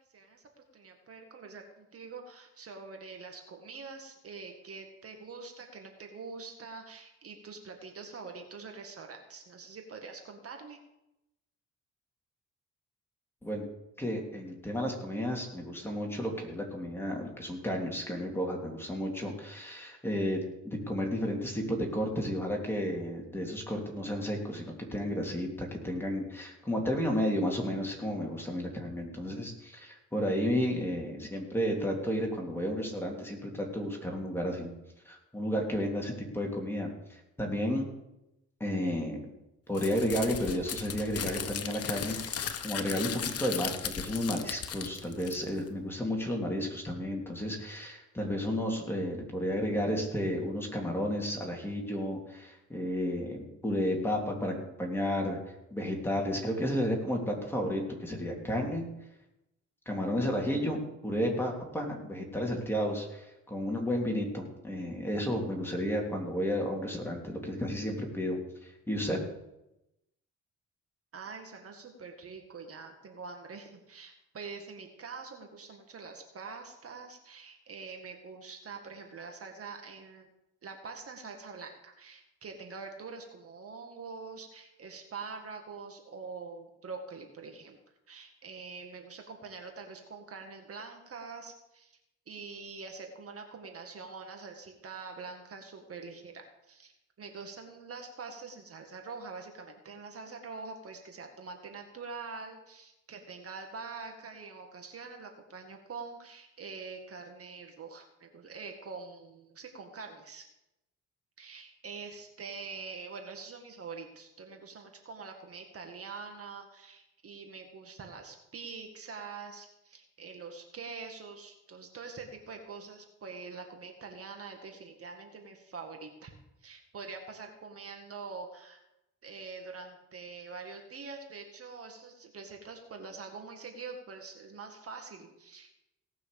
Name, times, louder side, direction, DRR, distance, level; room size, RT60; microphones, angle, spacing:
voice 1, 0.0-10.8 71.1-80.3 80.6-87.8 88.1-92.0 92.3-110.4 111.4-126.3 126.6-128.8 129.2-135.7, right 4 dB, 50° right, 4 dB, 1.9 m, -45 dB
voice 2, 14.0-20.4 20.6-34.7 35.0-37.9 38.6-39.2 39.7-55.4 55.7-58.9 59.8-69.2, equal, 5° left, 0 dB, 3.3 m, -32 dB
Crumpling crinkling, 39.7-45.7, left 8 dB, 50° left, 1.2 m, -37 dB
18.0 x 6.3 x 6.7 m, 0.90 s
cardioid pair, 90°, 30 cm